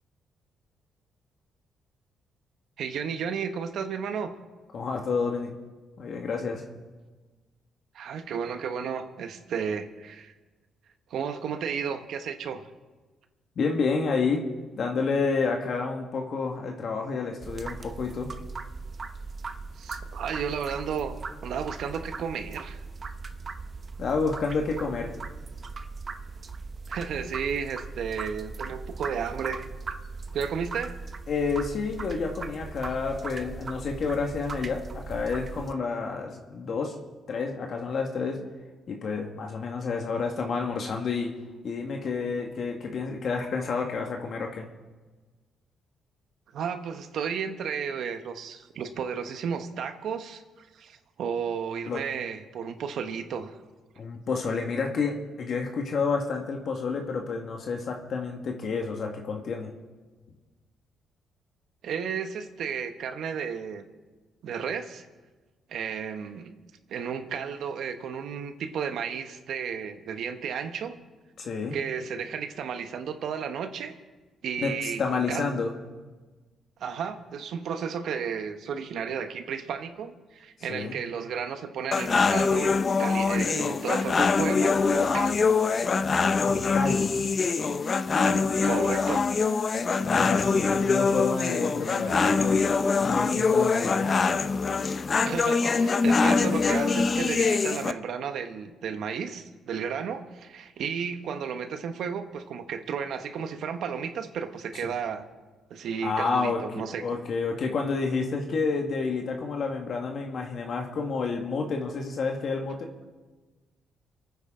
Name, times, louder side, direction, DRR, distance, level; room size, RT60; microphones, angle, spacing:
voice 1, 2.8-4.3 7.9-10.3 11.1-12.6 19.8-22.8 26.9-29.7 30.3-31.0 46.5-53.6 61.8-63.8 64.4-65.1 65.7-66.5 66.9-71.0 71.7-73.9 74.4-75.5 76.8-85.4 88.2-89.3 95.2-105.3 105.7-107.0, right 7 dB, 70° right, 8 dB, 1.2 m, -33 dB
voice 2, 4.7-5.5 6.0-6.6 13.6-14.4 14.8-18.3 24.0-25.1 31.3-36.9 37.3-38.4 38.9-41.3 41.6-44.7 51.9-52.0 54.0-59.7 71.4-71.8 74.6-74.7 75.0-75.8 80.7-81.0 86.4-87.1 90.0-92.6 93.0-94.2 104.8-104.9 106.0-106.6 107.0-112.9, left 4 dB, 55° left, 1 dB, 1.8 m, -29 dB
sound 1, 17.4-35.7, right 4 dB, 40° right, 0.9 m, -39 dB
sound 2, 81.9-97.9, left 4 dB, 40° left, 0.6 m, -24 dB
28.0 x 9.5 x 3.8 m, 1.3 s
cardioid pair, 90°, 0 cm